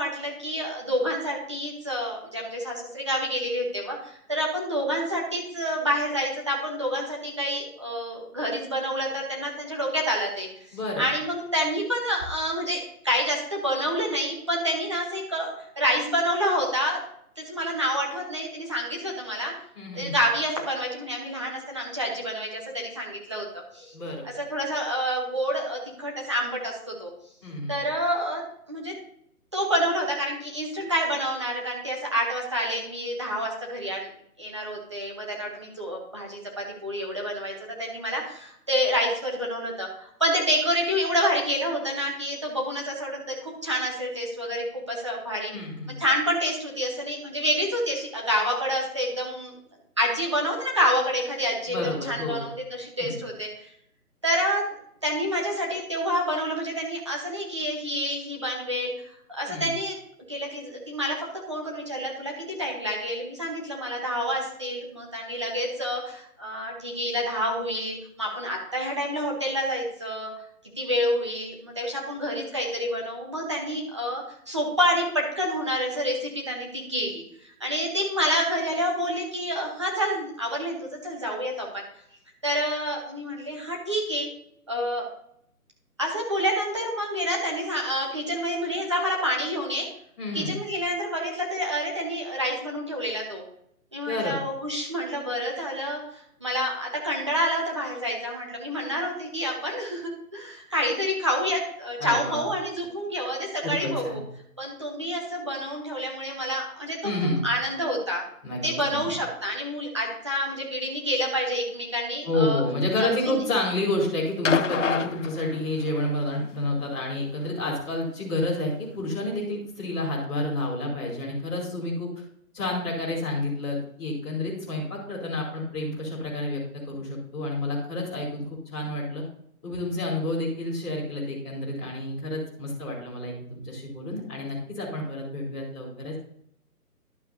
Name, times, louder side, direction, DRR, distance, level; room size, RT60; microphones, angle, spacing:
voice 1, 0.0-10.5 11.0-17.0 17.4-19.5 19.9-23.4 23.7-23.9 24.4-27.1 27.7-28.4 28.7-28.9 29.5-34.1 34.4-37.5 37.8-45.5 46.0-49.5 50.0-53.5 54.2-54.6 55.0-58.9 59.4-60.0 60.3-70.3 70.8-77.2 77.6-81.8 82.4-84.3 84.7-85.1 86.0-89.9 90.3-93.4 93.9-104.2 104.6-107.1 107.4-108.2 108.6-112.6 113.0-113.4, equal, 20° right, -2 dB, 1.0 m, -28 dB
voice 2, 10.7-11.1 19.7-20.2 23.9-24.3 27.4-27.8 45.5-45.9 51.7-52.5 53.0-53.2 59.5-59.7 90.2-90.5 94.0-94.4 102.0-102.4 103.6-104.2 107.0-107.4 108.4-108.6 108.9-109.0 112.2-122.1 122.5-129.2 129.6-136.2, left 2 dB, 10° left, -12 dB, 2.4 m, -29 dB
sound 1, 114.4-116.1 117.4-117.5, left 6 dB, 55° left, 0.5 m, -27 dB
11.5 x 7.9 x 2.7 m, 0.70 s
hypercardioid pair, 175°, 45 cm